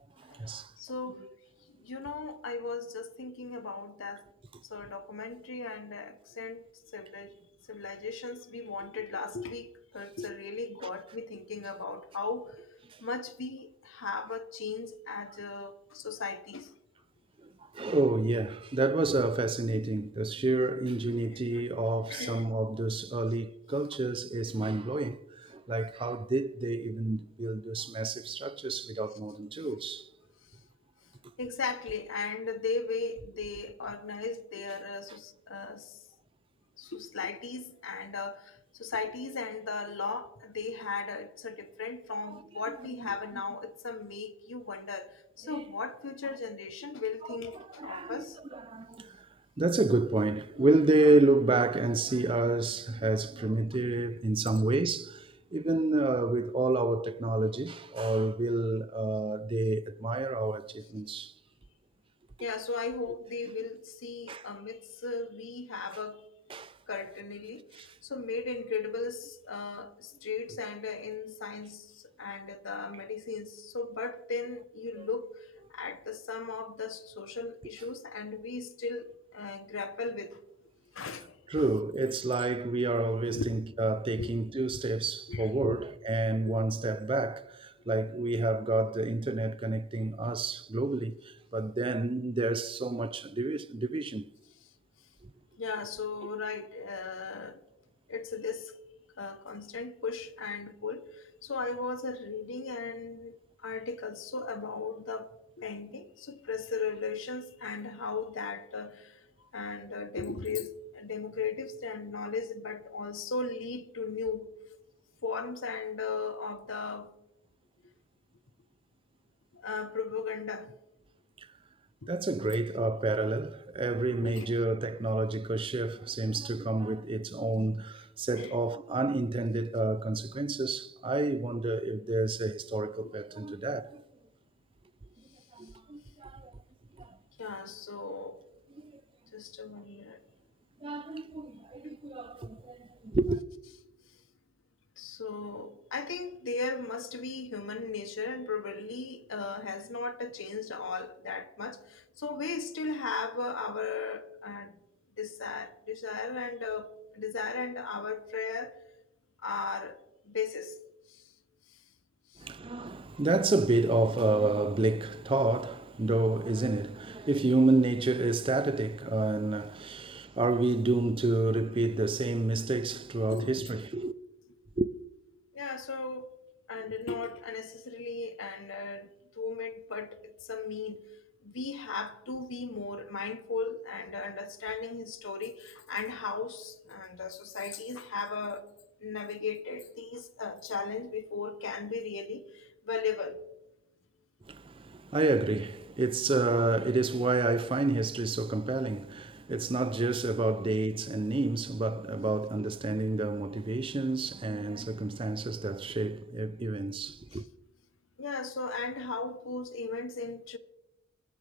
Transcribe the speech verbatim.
Yes. So, you know, I was just thinking about that so documentary and accent civili- civilizations we wanted last week. It's uh, really got me thinking about how much we have a change as a societies. Oh, yeah, that was uh, fascinating. The sheer ingenuity of some of those early cultures is mind blowing. Like, how did they even build those massive structures without modern tools? Exactly, and they way they organize their uh, soc- uh, s- societies and uh, societies and the law they had uh, it's a different from what we have now. It's a make you wonder. So, what future generation will think of us? That's a good point. Will they look back and see us as primitive in some ways, even uh, with all our technology, or will uh, they admire our achievements? Yeah, so I hope they will see a myths uh, we have a certainly so made incredible uh, streets and uh, in science and the medicines. So but then you look at the sum of the social issues and we still uh, grapple with. True, it's like we are always think, uh, taking two steps forward and one step back. Like we have got the internet connecting us globally, but then there's so much divis- division. Yeah, so right, uh, it's this uh, constant push and pull. So I was uh, reading an article so about the painting, so press regulations and how that uh, and uh, democracies, democratics and knowledge, but also lead to new forms and uh, of the uh, propaganda. That's a great uh, parallel. Every major technological shift seems to come with its own set of unintended uh, consequences. I wonder if there's a historical pattern to that. Yeah, so just a one minute. So I think there must be human nature and probably uh, has not changed all that much. So we still have uh, our uh, desire, desire and uh, desire and our prayer are basis. That's a bit of a bleak thought, though, isn't it? If human nature is static, and are we doomed to repeat the same mistakes throughout history? Yeah, so and not unnecessarily and uh, doom it, but it's a mean. We have to be more mindful and understanding history and how s- and uh, societies have uh, navigated these uh, challenge before can be really valuable. I agree. It's uh, it is why I find history so compelling. It's not just about dates and names, but about understanding the motivations and circumstances that shape e- events. Yeah, so and how those events in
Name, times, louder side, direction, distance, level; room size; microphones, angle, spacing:
voice 1, 0.2-0.7 10.8-10.9 12.9-13.0 17.4-30.1 42.3-42.4 43.0-43.1 45.4-45.6 47.3-48.2 48.5-49.3 49.6-61.3 64.3-64.5 65.9-66.0 66.5-66.7 67.7-67.9 75.0-75.1 81.5-94.2 95.2-95.3 121.4-121.5 122.1-134.0 135.5-136.5 137.0-137.2 138.8-138.9 140.8-143.4 162.4-174.1 174.8-174.9 194.5-207.4, right 2 dB, 25° right, 0.4 m, -29 dB
voice 2, 0.8-1.3 1.8-4.2 4.7-6.6 6.9-7.3 7.7-12.6 13.0-16.7 21.5-21.6 22.1-22.4 31.4-36.0 36.8-48.4 54.5-54.6 62.4-66.2 66.9-75.3 75.7-80.4 80.9-81.6 83.3-83.4 84.2-84.3 85.3-85.8 86.5-86.6 95.6-97.6 98.1-98.7 99.2-101.1 101.4-103.4 103.6-109.2 109.5-114.5 115.2-117.1 119.5-120.7 122.0-122.1 124.1-124.5 128.4-128.6 133.0-133.1 137.4-138.4 139.3-140.2 145.0-154.7 155.2-158.7 159.4-160.0 160.2-160.7 161.1-161.2 162.3-162.5 173.3-173.7 175.5-176.3 176.7-181.0 181.4-188.7 189.0-193.4 207.3-207.4 208.2-210.6, left 4 dB, 75° left, 0.9 m, -37 dB
27.0 x 10.5 x 3.3 m
head